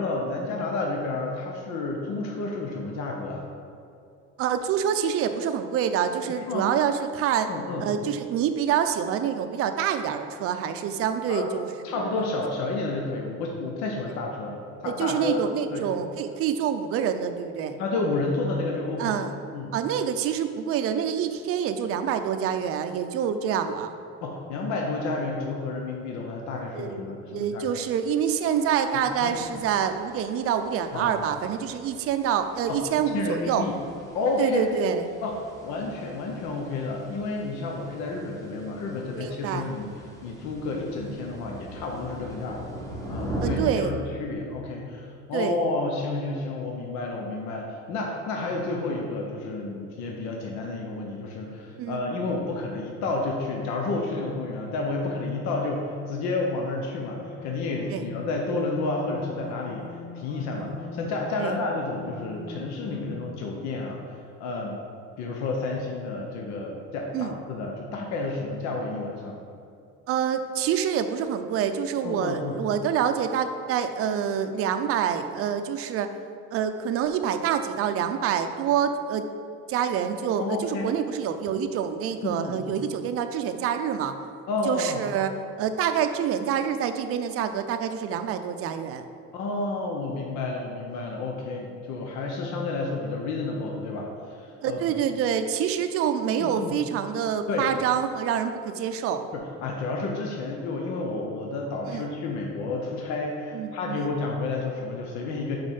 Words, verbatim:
呃，咱加拿大这边儿它是租车是个什么价格呀？呃，租车其实也不是很贵的，就是主要是吗？要是看，呃，嗯嗯，就是你比较喜欢那种比较大一点儿的车，还是相对就呃，是差不多小小一点的就可以了。我我不太喜欢大车，大呃，就大车是那种那对种可以可以坐五个人的，对不对？啊，对，五人座的那个就 OK 了。嗯，啊，嗯，那个其实不贵的，那个一天也就两百多加元，也就这样了。哦，两百多加元折合人民币的话，大概是个什么什么呃，就价格？是因为现在大概是在五点一到五点二吧，反正就是一千到呃一哦，一千五千人左右。民币对对，OK，对，哦，完全完全 OK 的，因为你像我是在日本这边嘛，日本这边其实明白。你你租个一整天的话，也差不多是这个价儿啊，呃，没没有什么对区别，OK，对。哦，行行行，我明白了，我明白了。那那还有最后一个就是也比较简单的一个问题，就是呃，因为我不可能一到就去，假如说我去这个公园啊，但我也不可能一到就直接往那儿去嘛，肯定也也要对。在多伦多啊，或者是在哪里停一下嘛。像加加拿大对。这种就是城市里面这种酒店啊，呃，比如说三星的这个价档嗯。次的，就大概是什么价位一晚上？呃，其实也不是很贵，就是嗯我我的嗯了解大概呃两百呃就是呃可能一百大几到两百多呃加元就呃就是国内不，OK，是有有一种那个呃有一个酒店叫智选假日嘛，哦就是哦呃大概智选假日在这边的价格大概就是两百多加元。哦，我明白了，我明白了，OK，就还是相对来说比较 reasonable 的，对吧？呃对对对，其实就没嗯有非嗯嗯，常的夸对，张和让人不可接受。是啊，主要是之前就因为我我的导师嗯去美国出差，他给我嗯嗯。讲回来说什么，就随便一个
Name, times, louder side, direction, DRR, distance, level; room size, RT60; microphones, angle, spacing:
voice 1, 0.0-3.4 6.4-6.6 7.5-7.9 11.3-11.5 11.8-14.6 14.8-15.4 15.7-15.9 17.8-19.2 19.5-19.7 24.2-27.6 29.2-29.4 30.9-31.3 32.7-32.8 33.1-33.7 34.1-34.7 35.2-39.9 40.2-42.6 43.1-64.0 64.4-64.8 65.2-69.4 72.0-72.6 80.4-80.9 82.2-82.8 84.5-85.0 89.3-95.0 96.4-96.7 97.5-97.7 99.3-105.6, left 3 dB, 65° left, 0 dB, 0.9 m, -30 dB
voice 2, 4.4-7.5 7.8-11.7 11.9-12.1 14.8-17.8 19.0-19.3 19.7-23.9 26.7-33.6 34.4-35.1 39.1-39.7 43.4-43.9 45.3-45.6 51.8-52.0 57.9-58.1 61.4-61.5 67.1-67.3 70.1-76.1 76.5-79.2 79.7-84.1 84.7-85.3 85.6-89.0 94.6-99.2 101.9-102.0 103.5-104.1, right 8 dB, 50° right, 8 dB, 0.5 m, -26 dB
sound 1, 28.2-43.6, right 1 dB, 10° left, 1.1 m, -42 dB
Sacrificial Summons, 56.8-63.5, left 3 dB, 30° left, 0.5 m, -43 dB
5.2 x 4.5 x 5.5 m, 2.6 s
cardioid pair, 130°, 30 cm